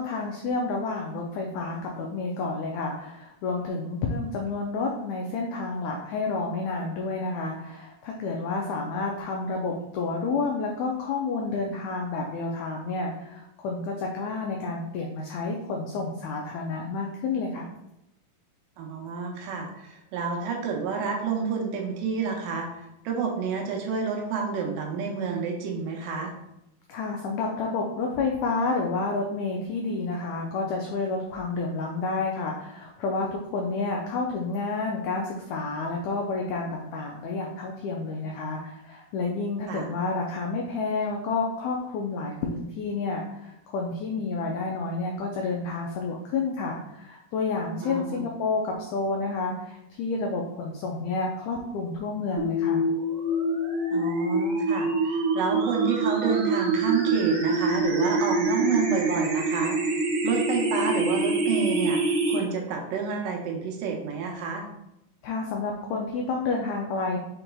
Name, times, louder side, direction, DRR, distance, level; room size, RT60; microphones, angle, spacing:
voice 1, 0.0-17.7 26.9-52.9 65.2-67.2, left 3 dB, 85° left, 0 dB, 1.6 m, -30 dB
voice 2, 18.8-22.7 23.0-26.3 39.7-39.9 47.8-48.3 53.9-59.8 60.2-64.7, right 5 dB, 85° right, 1 dB, 2.4 m, -29 dB
sound 1, 52.4-62.4, right 2 dB, 70° right, 1.5 m, -25 dB
5.7 x 3.9 x 2.3 m, 0.85 s
omnidirectional pair, 3.8 m